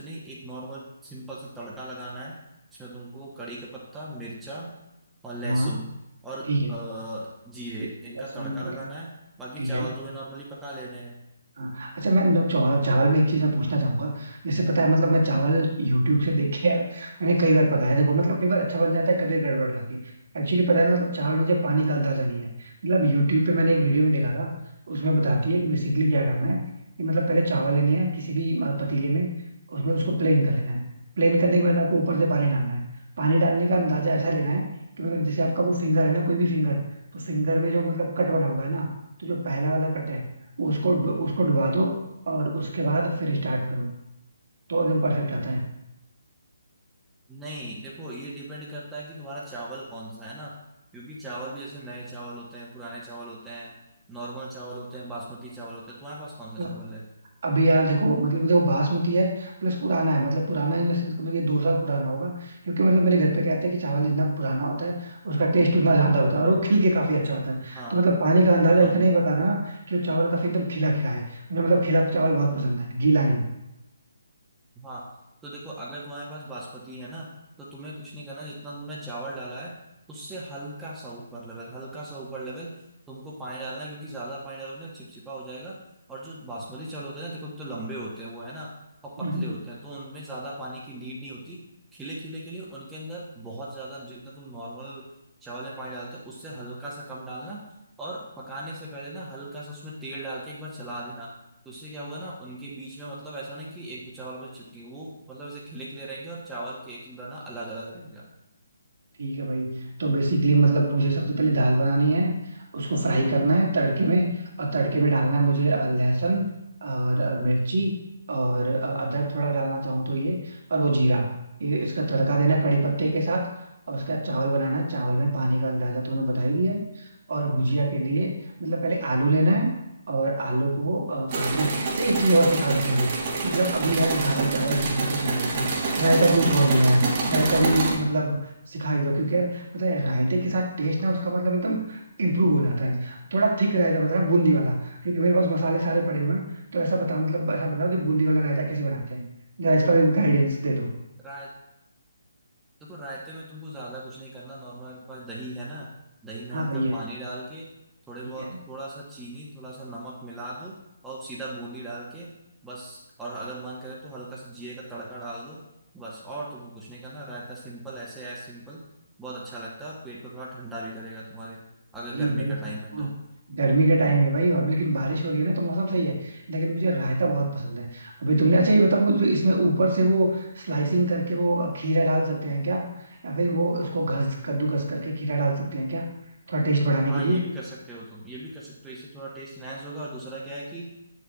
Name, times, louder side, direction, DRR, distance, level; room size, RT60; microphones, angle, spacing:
voice 1, 0.0-2.4 2.8-4.7 5.2-5.9 6.2-9.1 9.4-11.2 47.3-50.5 50.9-53.8 54.1-57.1 67.7-68.0 68.8-69.0 74.8-75.1 75.4-77.3 77.6-79.7 80.1-82.7 83.1-85.7 86.1-88.7 89.0-91.6 91.9-95.1 95.4-97.6 98.0-101.3 101.6-108.2 115.7-115.9 151.2-151.5 152.8-155.9 156.2-157.7 158.1-160.7 161.0-162.3 162.6-165.6 165.9-168.8 169.2-171.6 171.9-173.1 187.1-190.9, right 1 dB, 10° right, -7 dB, 1.1 m, -38 dB
voice 2, 5.4-5.7 6.5-6.7 7.8-7.9 8.2-8.7 9.6-9.9 11.6-20.0 20.3-24.5 24.9-26.6 27.0-29.3 29.7-30.8 31.2-32.8 33.2-34.6 35.0-36.8 37.1-38.9 39.2-40.2 40.6-42.0 42.3-43.9 44.7-45.6 56.6-56.7 57.4-73.4 89.2-89.4 109.2-116.4 116.8-118.0 118.3-121.3 121.6-123.4 123.9-128.3 128.6-129.7 130.1-146.4 146.7-149.2 149.6-150.9 156.5-157.0 158.4-158.6 172.1-172.5 172.9-173.1 173.5-182.8 183.2-186.1 186.5-187.4, right 2 dB, 55° right, -2 dB, 1.9 m, -23 dB
sound 1, 131.3-138.0, right 3 dB, 35° right, 1.4 m, -27 dB
9.1 x 6.6 x 2.4 m, 0.90 s
figure-of-eight pair, 140°, 0 cm